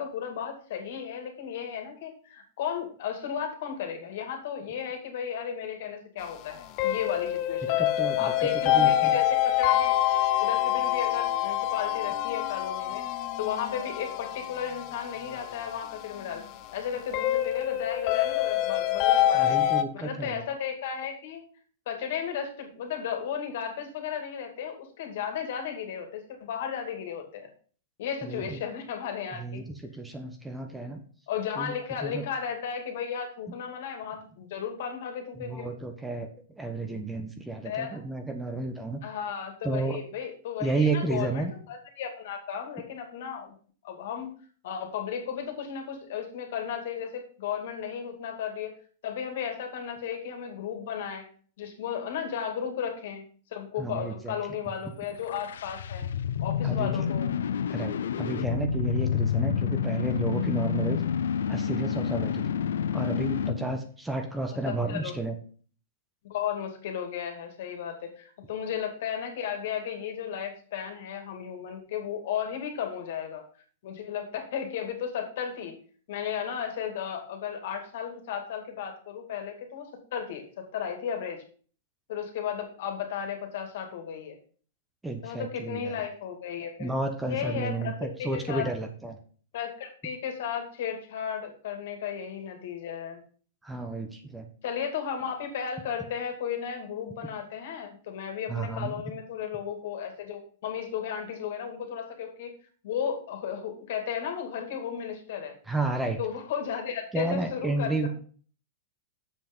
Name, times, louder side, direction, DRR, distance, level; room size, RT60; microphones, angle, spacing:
voice 1, 0.0-7.9 8.2-9.9 10.4-13.0 13.4-16.4 16.7-19.6 19.9-21.5 21.9-27.5 28.0-29.7 31.3-35.7 37.6-38.0 39.0-43.5 43.8-44.3 44.6-48.7 49.0-51.3 51.6-53.2 53.5-56.1 56.4-57.3 64.7-65.2 66.2-73.4 73.8-75.8 76.1-81.4 82.1-84.4 85.2-86.9 87.2-88.7 89.5-93.2 94.6-102.5 102.8-105.5 106.2-108.1, left 8 dB, 65° left, 4 dB, 2.4 m, -34 dB
sound 1, 6.2-19.8, left 12 dB, 40° left, 0.7 m, -26 dB
voice 2, 7.8-9.2 19.3-20.4 28.2-28.6 29.3-29.6 29.9-31.0 31.6-31.7 32.0-32.2 35.4-39.0 39.6-40.0 40.6-41.5 53.8-54.4 56.6-56.9 57.7-61.0 61.5-62.6 62.9-65.4 85.0-86.0 86.8-89.2 93.6-94.5 98.5-98.9 105.7-106.2 107.1-108.1, right 3 dB, 5° right, 5 dB, 1.0 m, -32 dB
sound 2, 55.1-63.8, left 8 dB, 85° left, 0.4 m, -29 dB
7.3 x 5.8 x 5.4 m, 0.43 s
hypercardioid pair, 140°, 0 cm